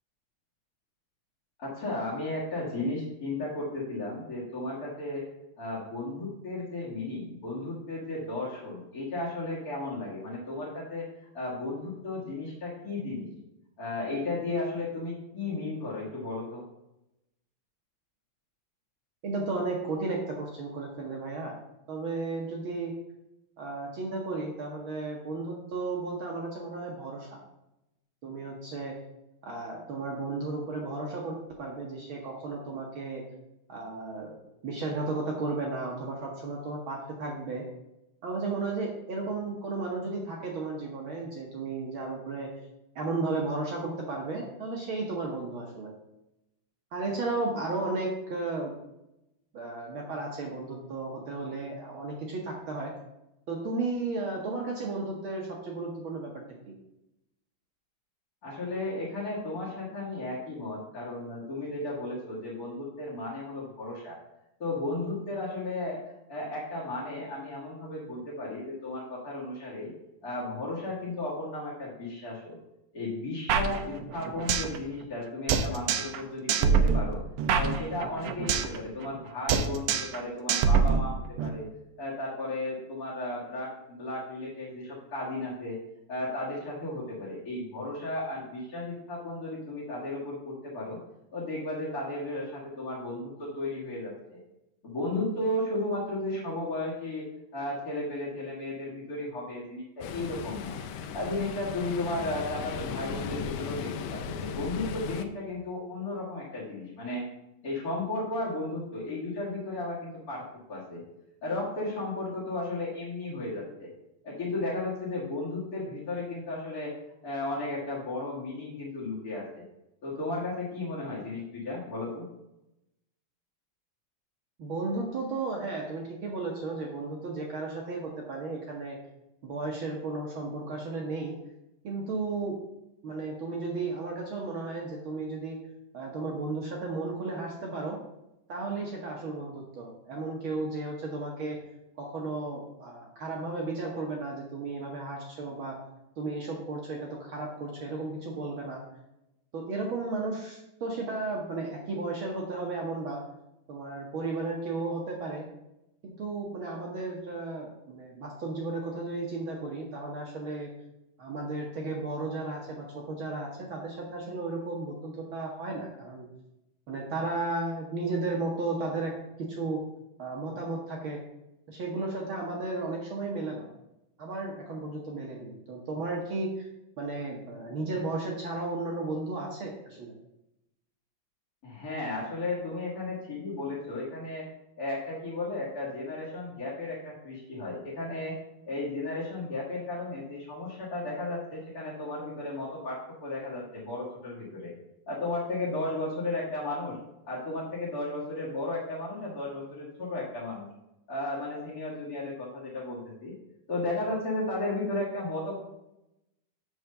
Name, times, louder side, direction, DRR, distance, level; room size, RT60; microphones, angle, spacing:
voice 1, 1.6-5.2 5.6-11.1 11.3-13.3 13.8-16.6 58.4-64.2 64.6-66.0 66.3-69.9 70.2-72.6 72.9-77.2 77.5-81.7 82.0-83.7 84.0-85.8 86.1-91.0 91.3-94.4 94.8-97.2 97.5-100.8 101.1-107.2 107.6-111.0 111.4-113.9 114.2-116.9 117.2-119.6 120.0-122.3 181.6-184.5 184.8-188.3 188.6-194.7 195.1-197.0 197.2-200.7 201.1-203.3 203.7-205.6, left 2 dB, 35° left, -8 dB, 1.7 m, -34 dB
voice 2, 19.2-21.5 21.9-22.9 23.6-27.4 28.2-28.9 29.4-33.2 33.7-34.4 34.6-37.6 38.2-42.5 42.9-45.9 46.9-48.7 49.5-52.9 53.5-56.4 124.6-129.0 129.4-131.4 131.8-132.6 133.0-135.6 135.9-138.0 138.5-141.6 142.0-145.7 146.2-148.8 149.5-153.2 153.7-155.4 156.0-160.7 161.2-166.3 166.9-169.1 169.4-169.8 170.2-171.2 171.7-173.7 174.2-176.7 177.0-180.2, right 3 dB, 70° right, -1 dB, 1.2 m, -34 dB
sound 1, 73.5-74.8 75.0-75.1 75.5-76.2 76.5-78.8 79.0-79.2 79.5-80.2 80.5-81.5, right 6 dB, 85° right, 1.4 m, -25 dB
Ocean, 100.0-105.3, left 6 dB, 85° left, 2.2 m, -37 dB
6.4 x 4.6 x 6.6 m, 0.88 s
omnidirectional pair, 3.7 m